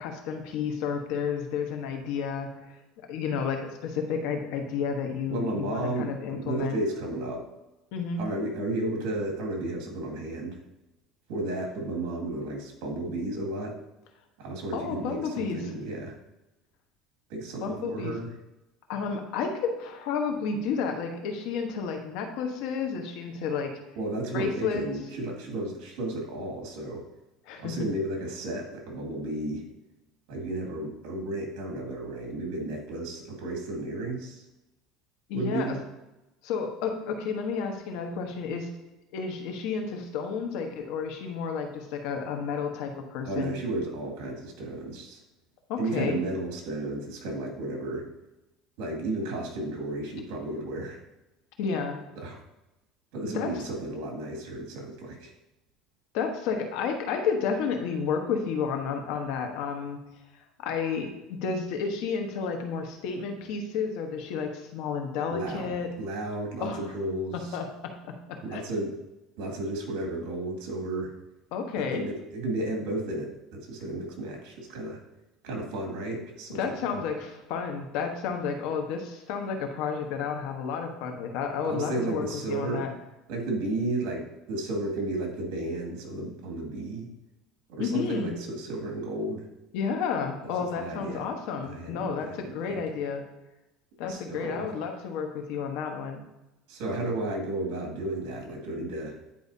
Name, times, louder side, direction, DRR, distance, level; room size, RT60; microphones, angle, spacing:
voice 1, 0.0-2.5 3.1-6.7 7.9-8.2 14.7-15.6 17.6-18.2 18.9-23.8 24.3-24.8 27.5-27.8 35.3-35.7 36.4-38.7 39.1-43.6 45.7-46.2 51.6-52.0 53.3-53.6 56.1-60.0 60.6-65.9 66.6-66.8 67.5-68.6 71.5-72.0 76.5-82.9 87.8-88.4 89.7-93.2 94.0-96.2, left 6 dB, 70° left, 4 dB, 1.2 m, -31 dB
voice 2, 5.3-7.4 8.2-10.6 11.3-13.8 14.4-16.1 17.3-18.3 24.0-27.0 27.6-29.6 30.3-34.4 35.3-35.8 43.2-45.2 45.8-48.1 48.8-51.0 52.2-52.4 53.1-55.3 65.3-67.6 68.4-68.9 69.4-71.1 71.8-75.0 75.4-76.7 81.6-82.9 83.3-87.1 87.7-89.4 90.8-91.3 91.7-92.6 94.1-94.7 96.7-99.2, right 2 dB, 75° right, 1 dB, 2.2 m, -33 dB
10.0 x 4.8 x 2.8 m, 0.98 s
cardioid pair, 145°, 0 cm